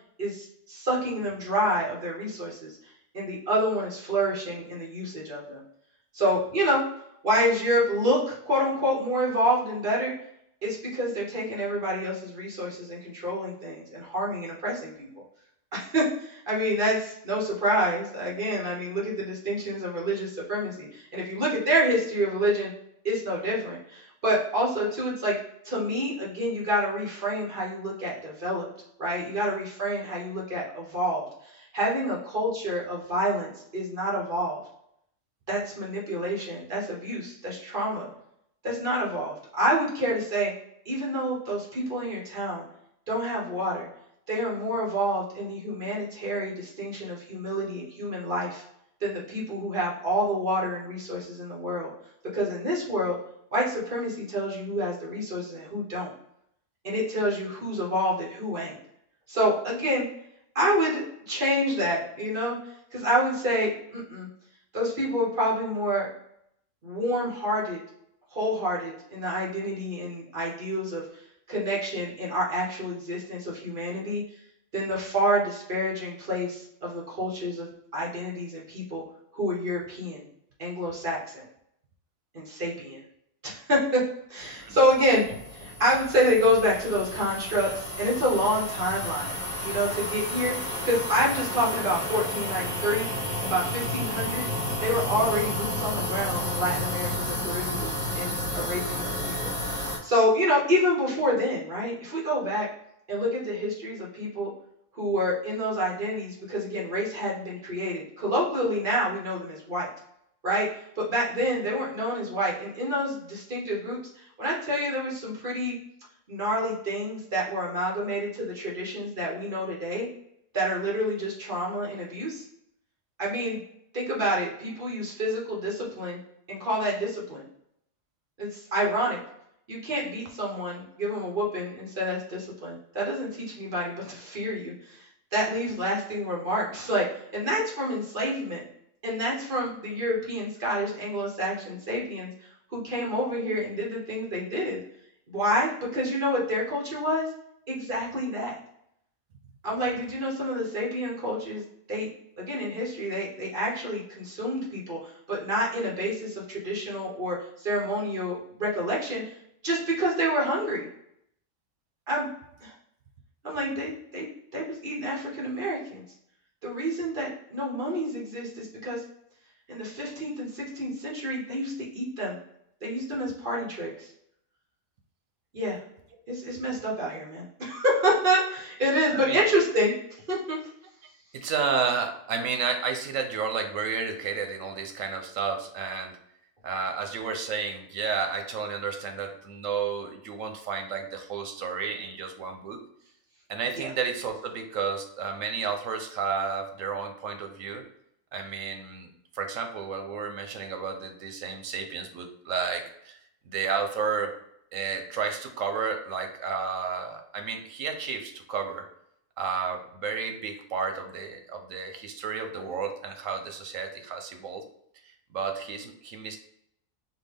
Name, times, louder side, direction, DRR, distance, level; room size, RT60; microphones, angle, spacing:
voice 1, 0.2-2.8 3.1-5.6 6.1-6.8 7.2-10.1 10.6-15.1 15.7-22.7 23.0-25.4 25.6-28.6 29.0-34.6 35.5-38.1 38.6-40.5 40.8-42.6 43.1-43.9 44.3-48.6 49.0-51.9 52.3-53.2 53.5-56.1 56.8-58.7 59.3-60.1 60.5-62.6 62.9-64.3 64.7-66.1 66.8-67.8 68.3-71.0 71.5-74.2 74.7-79.0 79.3-80.2 80.6-81.5 82.3-83.0 83.4-93.1 93.4-94.5 94.8-102.7 103.1-104.5 105.0-109.9 110.4-110.7 111.0-115.8 116.3-120.1 120.5-122.4 123.2-123.6 123.9-126.2 126.5-127.4 128.4-129.2 129.7-138.6 139.0-144.8 145.3-147.3 147.7-148.6 149.6-151.6 151.9-152.1 152.4-159.2 159.6-160.9 162.1-162.3 162.6-162.7 163.4-164.3 164.5-166.0 166.6-169.0 169.7-172.4 172.8-174.1 175.5-175.8 176.3-179.9 180.3-180.6 193.8-193.9, equal, 45° right, -3 dB, 1.5 m, -28 dB
sound 1, 84.8-100.0, left 1 dB, 20° right, 1.9 m, -32 dB
voice 2, 179.1-179.4 181.3-186.2 186.6-192.8 193.5-197.8 198.3-199.1 199.3-203.2 203.5-204.4 204.7-208.9 209.4-214.6 215.3-216.4, right 6 dB, 85° right, 6 dB, 1.1 m, -31 dB
5.9 x 2.3 x 3.4 m, 0.73 s
omnidirectional pair, 1.3 m